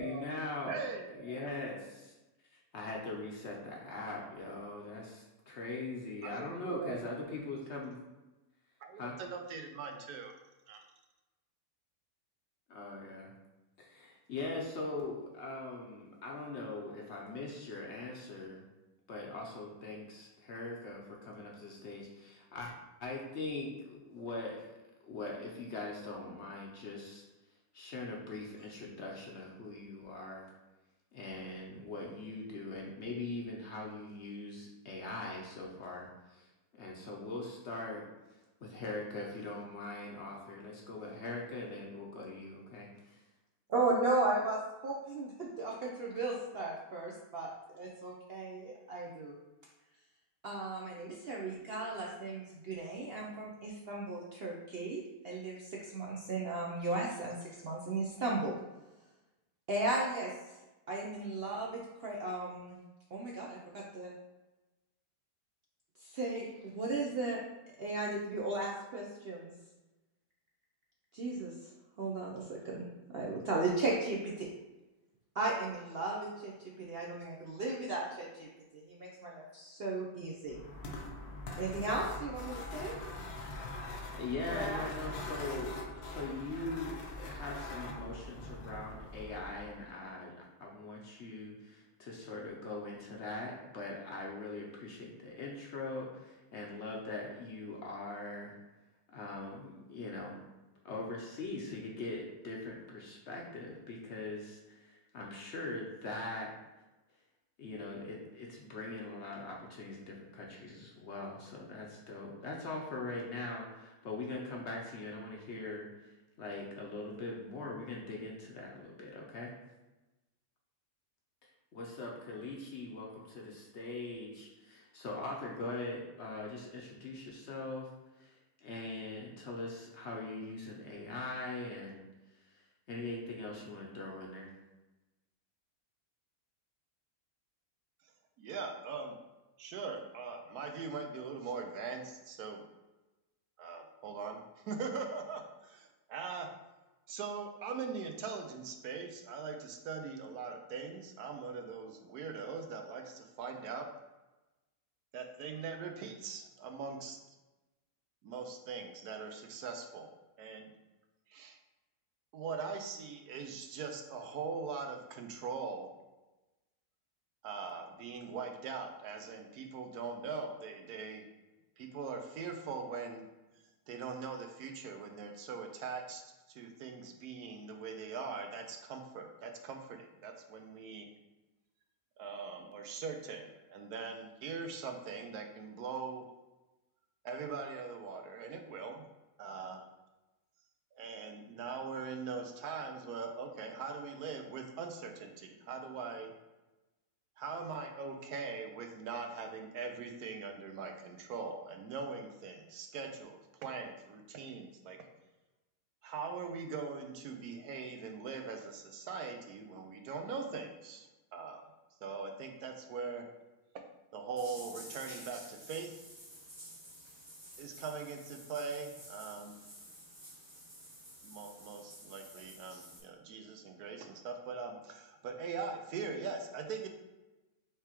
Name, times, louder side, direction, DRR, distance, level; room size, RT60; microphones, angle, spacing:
voice 1, 0.0-0.8 1.1-2.1 2.5-8.0 9.0-9.1 12.7-13.3 13.8-18.7 19.1-22.7 23.0-24.7 25.1-27.2 27.7-30.5 31.1-38.0 38.6-43.2 83.9-98.6 99.1-100.4 100.8-106.5 107.6-119.5 121.7-127.9 128.2-132.0 132.4-134.5, left 2 dB, 60° left, -1 dB, 0.8 m, -42 dB
voice 2, 0.7-1.5 6.2-7.0 8.8-10.3 10.7-10.9 138.4-139.1 139.6-142.6 143.6-146.5 147.1-153.9 155.1-157.2 158.2-160.7 161.3-161.6 162.3-165.9 167.4-171.3 171.8-173.3 173.9-176.2 176.5-181.1 182.2-186.3 187.2-189.1 189.4-189.8 190.9-196.3 197.4-205.0 206.0-211.7 212.0-213.3 214.1-216.0 217.6-219.6 221.2-226.9, right 5 dB, 85° right, 5 dB, 1.1 m, -41 dB
voice 3, 43.7-49.3 50.4-58.6 59.7-60.3 60.9-62.8 63.1-64.1 66.0-67.4 67.8-69.5 71.1-71.7 72.0-74.5 75.3-78.5 78.7-80.6 81.6-83.0 84.5-84.9, right 2 dB, 65° right, -2 dB, 0.6 m, -36 dB
sound 1, 80.5-89.9, left 2 dB, 85° left, 1.2 m, -43 dB
sound 2, 214.4-223.0, equal, 20° right, 1.2 m, -52 dB
4.7 x 3.4 x 2.9 m, 1.1 s
omnidirectional pair, 1.6 m